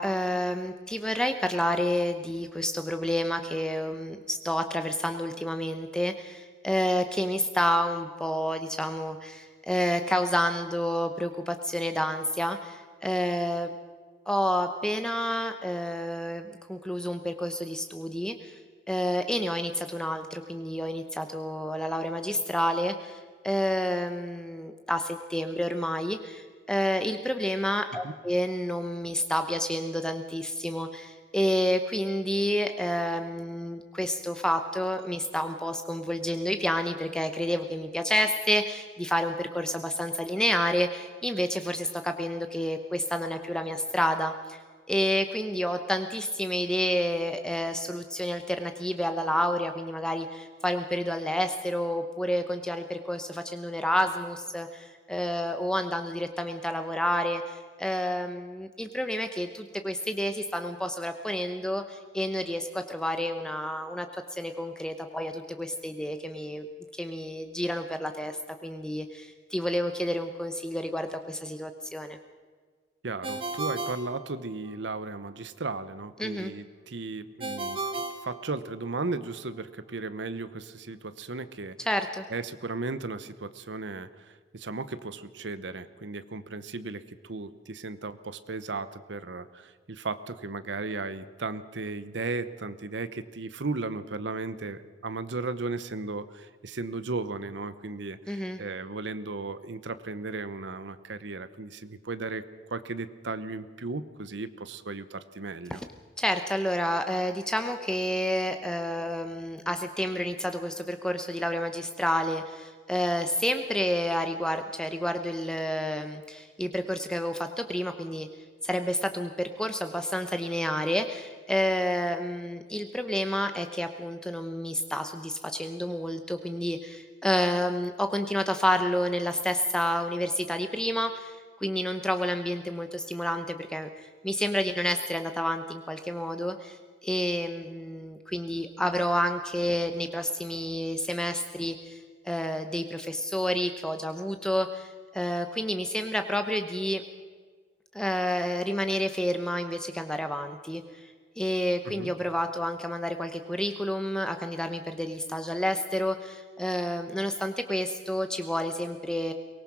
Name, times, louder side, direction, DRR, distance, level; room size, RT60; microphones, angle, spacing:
voice 1, 0.0-13.7 14.3-18.6 18.9-44.6 44.9-66.7 66.9-72.2 76.2-76.5 81.9-82.3 98.3-98.6 105.7-105.9 106.2-118.3 118.6-147.0 147.9-159.3, equal, 5° left, 6 dB, 0.9 m, -29 dB
voice 2, 73.0-77.8 78.2-81.8 82.3-105.8 151.9-152.1, right 3 dB, 75° right, 13 dB, 0.9 m, -35 dB
Ringtone, 73.2-74.9 77.4-79.1, right 2 dB, 30° right, 1.8 m, -35 dB
23.5 x 19.0 x 6.1 m, 1.5 s
head